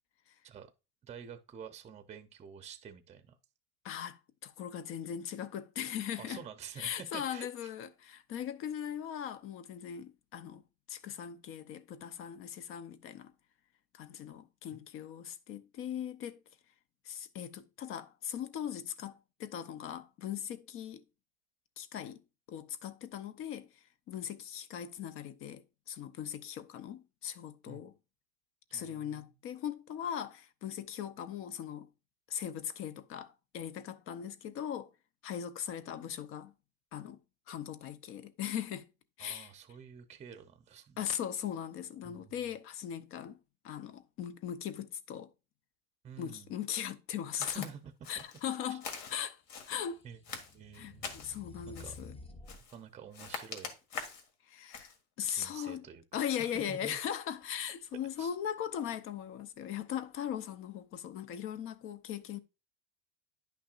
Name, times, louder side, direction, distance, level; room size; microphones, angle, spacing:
voice 1, 1.0-3.4 6.2-7.7 27.7-27.9 28.7-29.2 39.2-41.1 42.0-42.3 46.0-46.5 47.3-47.8 48.2-48.3 48.7-48.8 50.0-51.2 51.7-52.0 52.7-53.8 55.3-57.0 58.2-58.3, right 7 dB, 20° right, 0.7 m, -49 dB
voice 2, 3.8-6.4 6.8-10.6 10.9-13.3 13.9-16.4 17.0-21.0 21.8-22.2 22.5-27.9 28.7-31.9 32.3-34.9 35.2-36.5 36.9-37.2 37.5-38.9 39.2-39.5 41.0-43.4 43.6-45.3 46.2-47.7 48.1-49.4 49.7-50.0 50.7-52.2 54.4-55.8 56.1-62.4, left 9 dB, 45° left, 0.7 m, -39 dB
Walk footsteps, 47.4-47.7 48.0-48.4 48.8-49.8 50.2-51.4 51.7-52.0 52.5-52.8 53.1-54.3 54.7-55.0, left 5 dB, 60° left, 1.9 m, -43 dB
sound 1, 49.8-52.6, left 3 dB, 15° left, 0.9 m, -51 dB
10.0 x 5.8 x 2.5 m
supercardioid pair, 135°, 32 cm